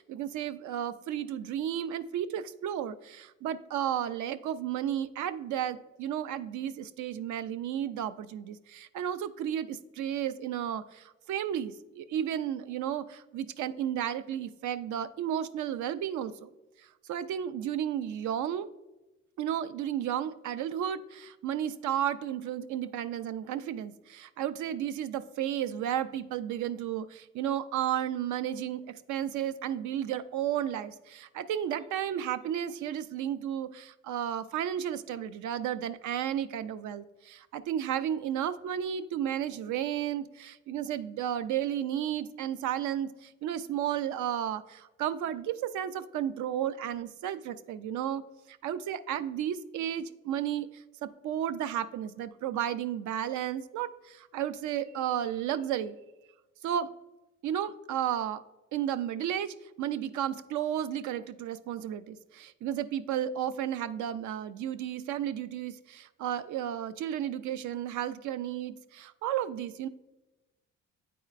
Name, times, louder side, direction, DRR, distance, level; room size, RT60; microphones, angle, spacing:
voice 1, 0.0-16.5 17.1-18.7 19.4-48.2 48.5-56.0 56.6-56.9 57.4-58.4 58.7-69.9, right 10 dB, 75° right, 13 dB, 0.4 m, -33 dB
9.1 x 4.2 x 2.4 m, 1.0 s
cardioid pair, 90°, 30 cm